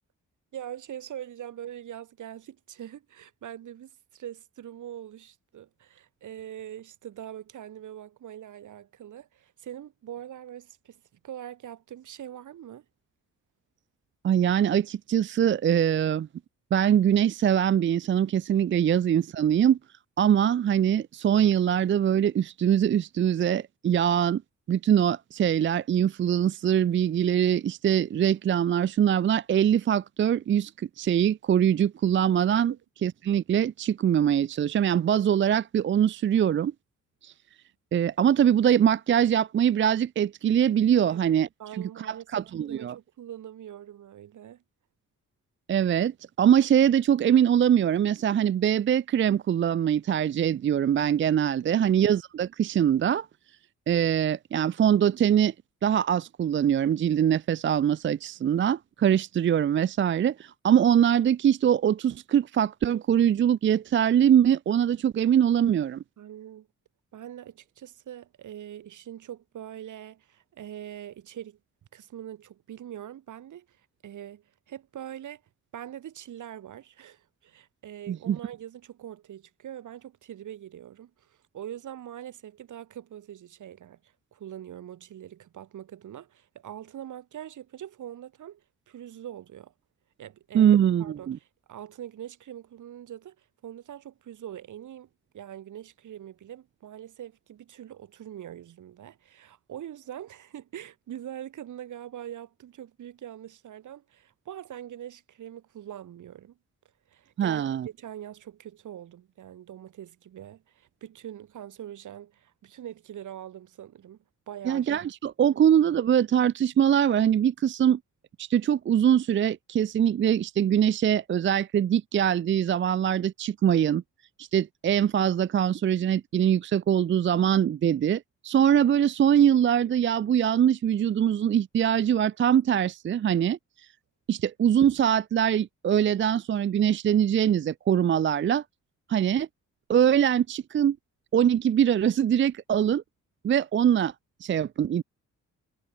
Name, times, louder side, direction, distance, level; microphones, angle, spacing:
voice 1, 0.5-12.8 32.7-32.8 41.1-44.6 51.8-51.9 66.2-66.7 67.1-71.6 71.9-73.7 74.0-75.4 75.7-84.0 84.3-88.6 88.9-89.7 90.2-91.3 91.7-93.4 93.6-95.1 95.3-106.5 107.1-114.2 114.5-114.9 115.5-115.6, right 11 dB, 75° right, 7.4 m, -43 dB
voice 2, 14.2-16.3 16.7-19.8 20.2-24.4 24.7-32.7 33.0-36.7 37.2-37.3 37.9-43.0 45.7-53.3 53.9-55.5 55.8-66.0 78.1-78.4 90.5-91.4 107.4-107.9 114.7-118.0 118.4-124.0 124.4-133.6 134.3-138.6 139.1-139.5 139.9-141.0 141.3-143.0 143.4-144.1 144.4-145.0, right 9 dB, 40° right, 0.5 m, -23 dB
wide cardioid pair, 170°, 30 cm